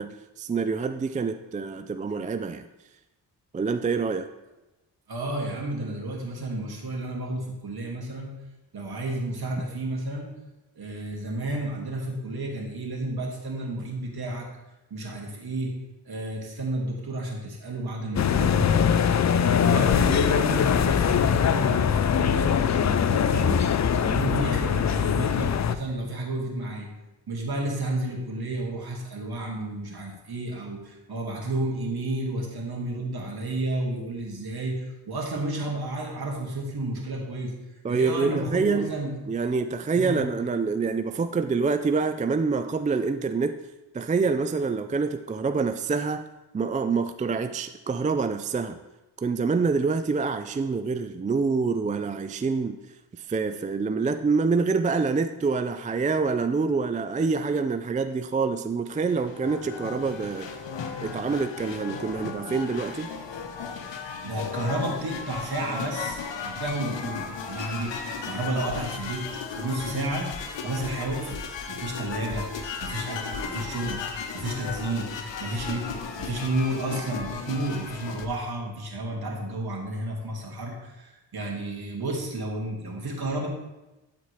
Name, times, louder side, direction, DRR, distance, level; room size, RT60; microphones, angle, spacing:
voice 1, 0.0-2.7 3.5-4.3 37.8-38.9 39.3-43.6 43.9-46.2 46.5-48.8 49.2-52.8 53.1-60.5 61.0-63.1, right 4 dB, 20° right, 9 dB, 0.3 m, -26 dB
voice 2, 5.1-8.3 8.7-10.3 10.8-14.5 14.9-15.7 16.1-26.9 27.3-37.5 37.9-39.1 39.5-39.6 40.0-40.2 64.2-69.2 69.6-70.3 70.6-71.4 71.7-75.1 75.4-75.9 76.2-83.5, right 1 dB, 55° right, 0 dB, 2.1 m, -31 dB
paris cafe ambient with bells short, 18.2-25.8, left 8 dB, 40° left, 0.5 m, -22 dB
sound 1, 58.9-78.3, left 5 dB, 75° left, 0.9 m, -35 dB
12.5 x 4.3 x 3.2 m, 1.0 s
cardioid pair, 50°, 44 cm